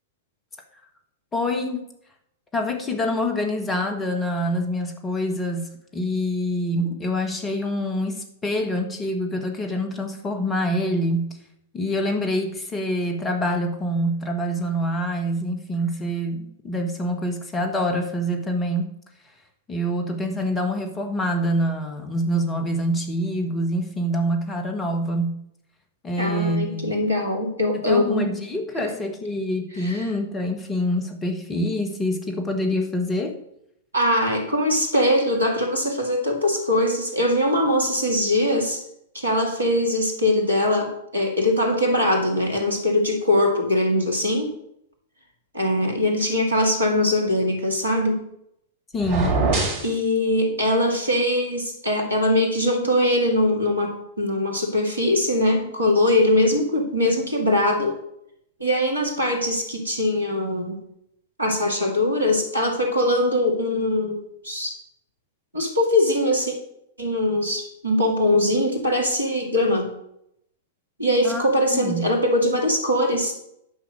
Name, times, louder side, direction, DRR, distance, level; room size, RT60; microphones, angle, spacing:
voice 1, 1.3-1.8 2.5-11.4 11.7-18.9 19.7-25.4 26.0-26.9 27.7-33.4 48.9-49.3 71.2-72.1, equal, 15° left, 5 dB, 1.6 m, -26 dB
voice 2, 26.2-28.3 29.8-30.1 33.9-38.8 39.1-44.5 45.5-48.2 49.8-58.0 58.6-60.8 61.4-64.8 65.5-66.5 67.0-69.9 71.0-73.3, left 1 dB, 80° right, 2 dB, 2.5 m, -22 dB
sound 1, 49.0-49.9, right 3 dB, 45° right, 4.9 m, -22 dB
9.9 x 5.7 x 6.5 m, 0.75 s
figure-of-eight pair, 100°, 0 cm